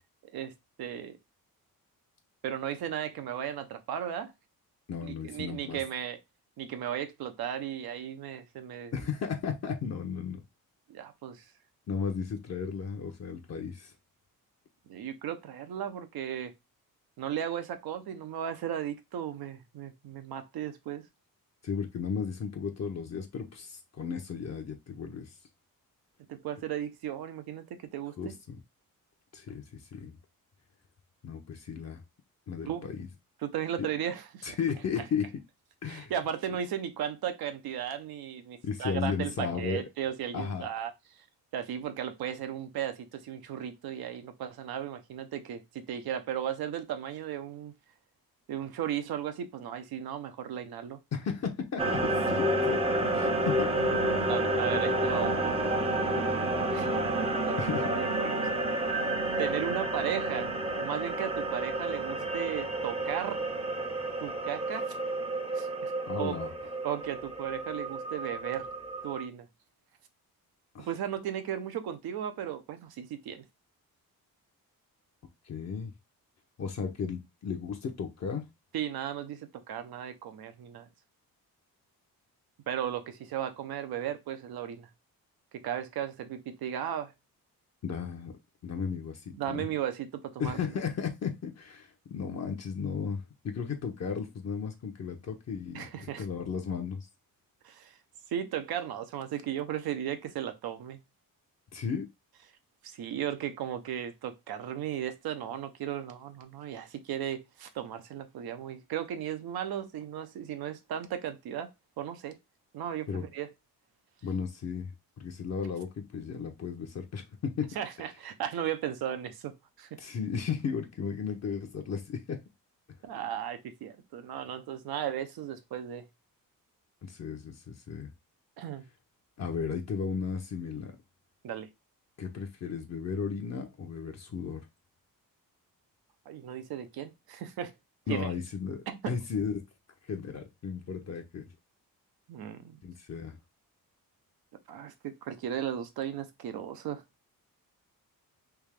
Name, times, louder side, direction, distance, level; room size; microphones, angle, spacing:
voice 1, 0.8-1.2 2.4-4.3 5.0-6.2 6.6-8.9 10.9-11.5 14.9-16.5 17.2-21.1 26.3-28.4 32.7-32.9 33.4-34.6 35.8-40.9 41.5-47.7 48.5-51.0 54.3-55.6 56.7-58.5 59.4-60.5 60.8-63.4 64.2-65.0 65.5-66.3 66.8-68.7 69.0-69.5 70.8-73.4 78.7-80.9 82.7-84.9 85.5-87.1 89.3-90.6 95.7-96.2 97.6-97.9 98.3-101.0 102.8-111.7 112.0-112.4 112.7-113.5 117.8-119.9 123.0-126.0 128.6-128.8 131.4-131.7 136.3-137.7 138.1-138.3 138.9-139.2 142.3-142.8 144.7-147.0, right 10 dB, 80° right, 0.7 m, -36 dB
voice 2, 4.9-5.8 8.9-10.4 11.9-13.9 21.6-25.4 28.2-28.6 29.3-30.2 31.2-32.0 32.5-33.1 33.8-33.9 34.4-35.4 35.8-36.1 38.6-39.8 40.3-40.7 51.1-52.8 53.1-53.7 54.1-54.3 57.6-57.9 66.1-66.5 70.7-70.9 75.5-75.9 76.6-78.5 87.8-89.7 90.4-97.1 101.7-102.1 113.1-113.2 114.2-117.8 120.0-122.4 127.0-128.1 129.4-131.0 132.2-134.6 138.1-139.6 140.0-141.5 142.8-143.4, left 6 dB, 45° left, 0.7 m, -35 dB
sound 1, 51.8-69.2, right 1 dB, 15° right, 0.5 m, -30 dB
3.5 x 2.8 x 3.4 m
cardioid pair, 110°, 36 cm